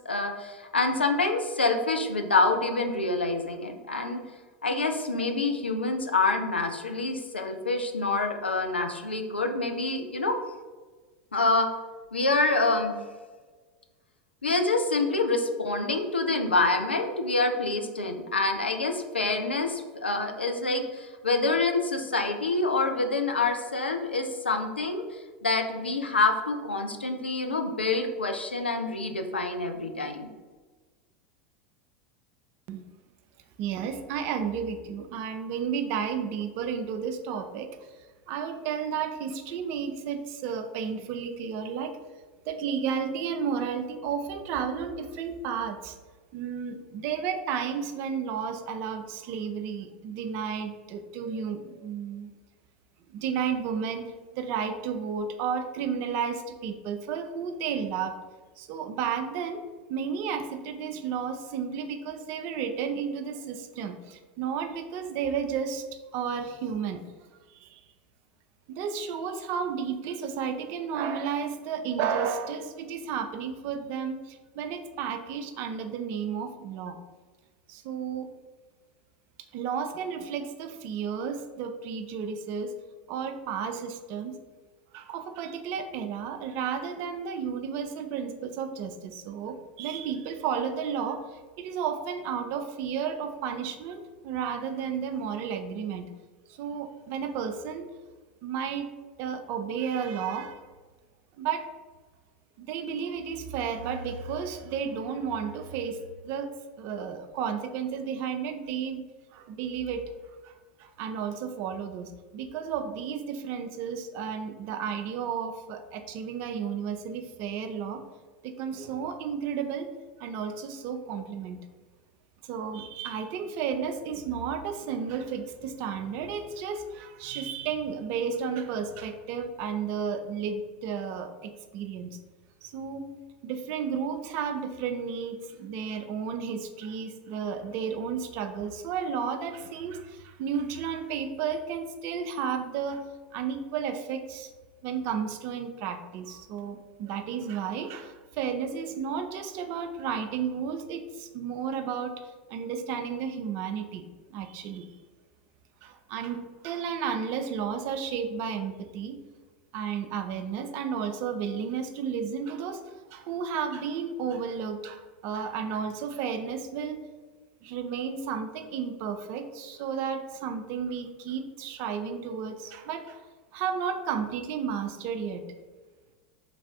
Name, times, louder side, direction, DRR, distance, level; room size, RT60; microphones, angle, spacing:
voice 1, 0.1-4.2 4.6-10.4 11.3-11.7 12.1-13.0 14.4-25.0 25.4-30.3, left 3 dB, 85° left, 5 dB, 0.3 m, -26 dB
voice 2, 33.6-37.9 38.3-42.0 42.5-46.0 46.3-52.3 53.1-58.2 58.6-65.8 66.1-67.1 67.5-67.8 68.7-77.0 77.7-78.3 79.5-82.7 83.1-84.4 84.9-96.1 96.5-97.9 98.4-98.9 99.2-100.6 101.4-101.7 102.6-109.0 109.3-110.0 110.4-110.5 110.8-118.0 118.4-119.9 120.2-121.6 122.5-132.2 132.6-133.1 133.4-143.1 143.3-144.5 144.8-154.9 155.8-159.2 159.7-167.1 167.6-173.2 173.5-175.4, right 7 dB, 45° right, 7 dB, 0.4 m, -32 dB
3.3 x 2.4 x 3.5 m, 1.4 s
figure-of-eight pair, 85°, 6 cm